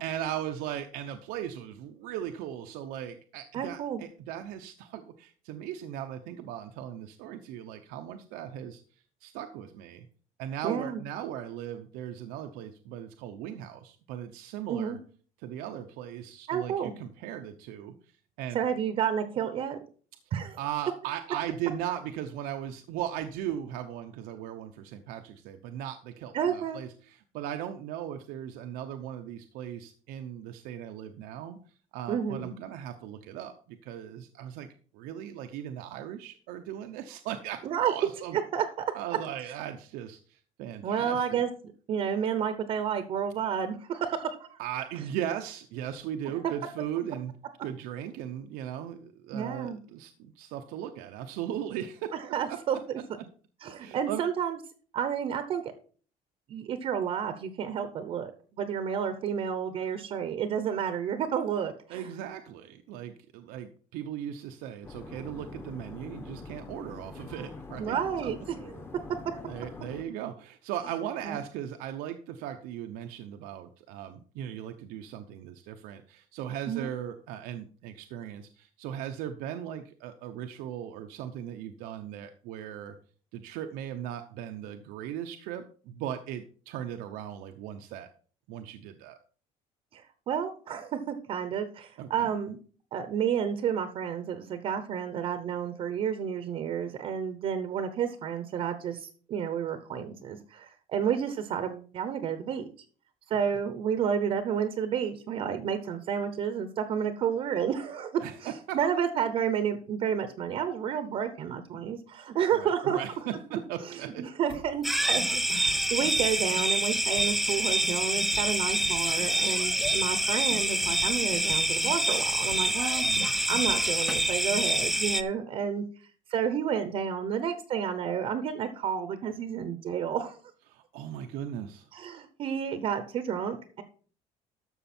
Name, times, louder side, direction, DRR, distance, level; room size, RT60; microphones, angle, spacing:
voice 1, 0.0-8.8 9.2-10.1 10.4-15.0 15.4-17.9 18.4-18.7 20.6-31.6 31.9-34.7 34.9-38.4 38.9-41.4 44.6-47.3 47.6-52.1 52.5-52.6 53.8-54.2 61.9-68.0 68.2-68.3 69.5-83.0 83.3-88.1 88.5-89.2 92.0-92.3 103.5-103.6 108.2-108.8 112.5-114.3 123.0-123.3 130.7-131.9, right 10 dB, 85° right, 7 dB, 0.8 m, -38 dB
voice 2, 3.5-4.0 10.6-11.0 14.7-15.0 16.5-16.9 18.5-19.8 20.3-20.6 26.3-26.8 32.1-32.5 37.6-37.9 38.3-38.8 40.8-41.5 41.9-44.6 49.3-49.8 52.3-52.8 53.6-54.6 54.9-55.7 56.5-62.1 67.8-68.6 69.2-69.6 71.2-71.4 76.7-76.9 89.9-92.6 92.9-102.7 103.3-113.0 113.5-123.0 123.5-130.4 131.9-133.8, right 8 dB, 40° right, 10 dB, 0.8 m, -31 dB
sound 1, 64.8-70.0, left 3 dB, 15° left, 1.0 m, -44 dB
sound 2, 114.5-114.9 115.2-116.9 117.2-117.5 117.8-119.5 119.8-120.2 120.5-122.2 122.5-122.9 123.2-124.9, left 5 dB, 55° left, 2.4 m, -44 dB
sound 3, 114.8-125.2, right 1 dB, ahead, 0.4 m, -26 dB
12.5 x 6.6 x 4.3 m, 0.43 s
cardioid pair, 175°, 15 cm